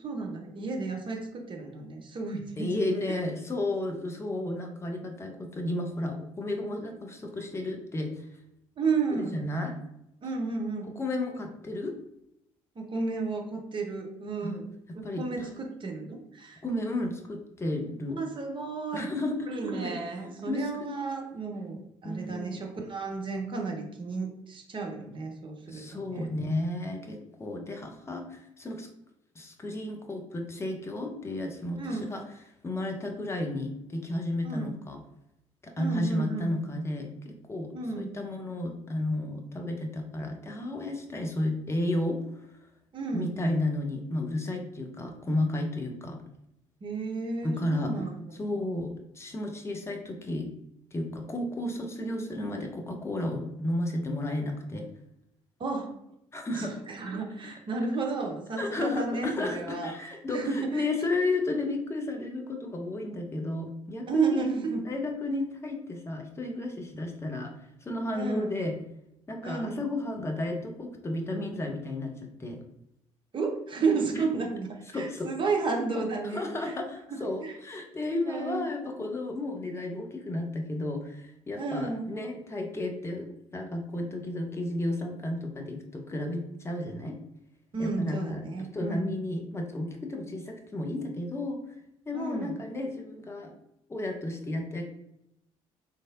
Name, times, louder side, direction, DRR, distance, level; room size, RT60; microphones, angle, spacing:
voice 1, 0.0-2.7 3.1-3.2 8.8-9.4 10.2-10.9 12.8-16.6 18.2-19.1 19.5-26.3 31.8-32.1 34.4-34.7 35.8-36.5 37.7-38.1 42.9-43.3 46.8-48.7 55.6-55.9 56.6-59.9 60.3-60.8 64.1-64.8 68.1-68.6 69.4-69.9 73.3-76.7 77.4-77.6 78.3-78.7 81.6-82.1 87.7-89.0 92.1-92.6, right 4 dB, 30° right, 2 dB, 0.7 m, -32 dB
voice 2, 2.6-8.2 9.1-9.7 11.0-11.9 14.4-14.5 14.9-15.6 16.6-18.2 18.9-19.5 19.7-19.9 20.4-20.9 22.0-22.6 25.7-28.9 29.4-32.2 32.6-35.0 35.6-37.7 38.0-42.2 43.1-46.2 47.4-47.9 48.4-50.5 50.9-54.9 56.3-56.7 58.6-64.5 64.8-67.5 67.8-68.8 69.3-72.1 72.4-72.6 74.1-74.4 74.9-75.3 76.3-87.2 87.8-88.4 88.7-91.6 92.1-93.5 93.9-94.8, left 2 dB, 15° left, 3 dB, 0.6 m, -33 dB
3.1 x 2.6 x 2.4 m, 0.80 s
figure-of-eight pair, 50°, 16 cm